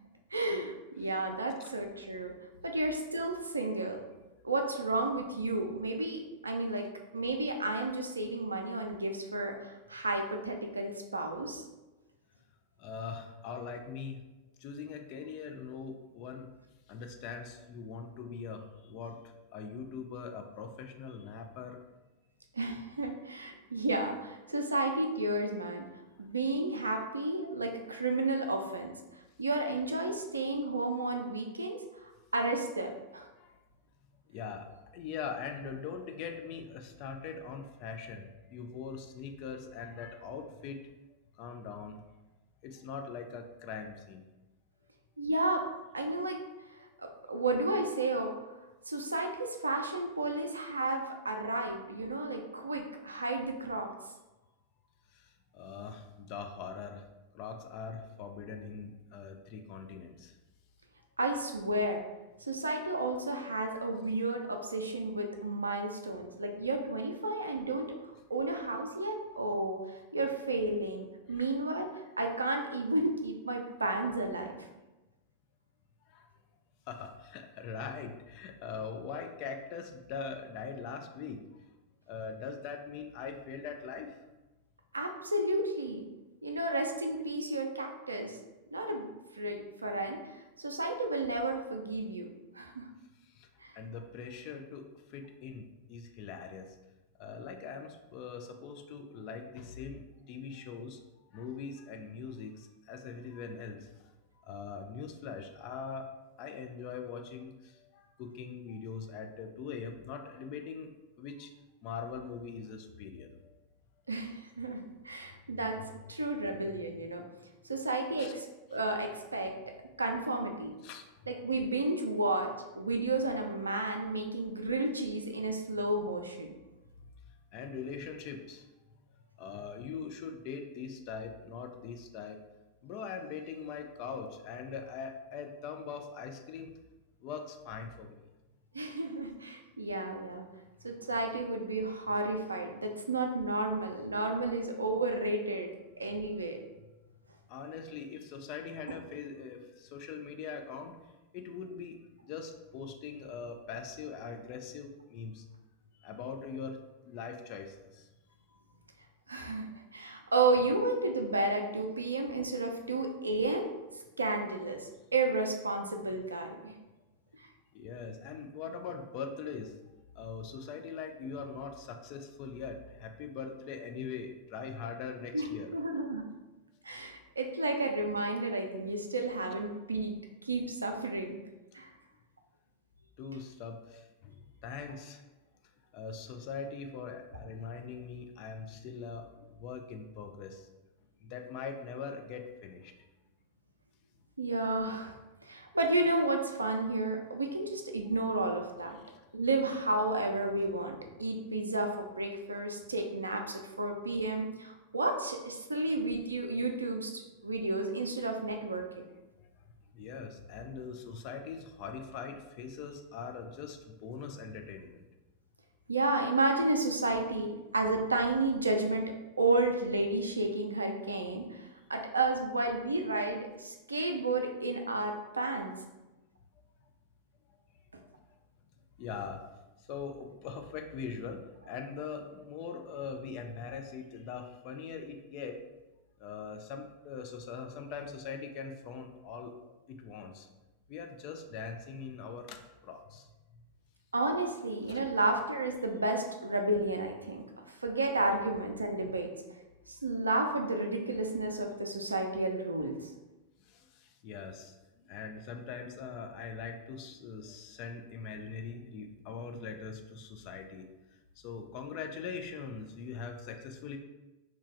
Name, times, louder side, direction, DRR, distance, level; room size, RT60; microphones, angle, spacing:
voice 1, 0.3-2.3 2.6-4.0 4.4-6.9 7.1-11.6 22.5-25.9 26.2-28.9 29.4-33.3 45.2-45.6 45.9-46.4 47.3-48.3 48.9-53.9 61.2-62.0 62.4-67.9 68.3-71.9 72.2-74.5 84.9-86.1 86.4-88.4 88.7-89.1 89.3-90.2 90.6-92.3 92.6-92.9 93.6-93.7 114.1-115.8 116.1-117.2 117.6-118.4 118.7-119.5 120.0-120.7 121.3-126.5 138.7-140.5 140.8-145.7 146.0-146.6 159.3-159.7 159.9-166.7 175.3-176.2 176.8-180.1 180.4-181.4 181.7-181.9 194.4-195.1 195.4-199.0 199.3-208.8 215.9-219.1 219.4-225.7 244.1-249.3 249.9-253.1, right 2 dB, 80° right, 4 dB, 0.4 m, -32 dB
voice 2, 12.8-14.2 14.6-16.5 16.9-21.8 33.4-33.6 34.3-42.0 42.6-44.2 52.2-52.6 55.1-60.3 71.3-71.5 76.1-76.3 76.9-81.6 82.1-84.1 93.3-93.5 93.7-94.8 95.1-96.7 97.2-101.0 101.3-104.1 104.5-106.1 106.4-110.9 111.2-111.5 111.8-113.6 115.8-115.9 116.7-116.8 118.2-118.3 120.8-121.4 127.5-128.7 129.4-132.4 132.8-136.7 137.2-138.2 147.5-151.0 151.3-155.4 156.0-156.8 157.0-158.1 159.7-159.8 167.7-169.7 170.1-175.7 183.2-185.2 185.9-190.7 191.2-192.9 199.0-199.2 203.8-203.9 209.4-209.5 209.9-215.0 229.0-229.5 229.8-235.6 236.2-240.5 240.9-243.3 244.9-245.0 253.6-254.7 255.0-260.8 261.4-264.0, left 6 dB, 45° left, 5 dB, 0.4 m, -42 dB
3.1 x 2.2 x 3.7 m, 1.1 s
figure-of-eight pair, 90°, 0 cm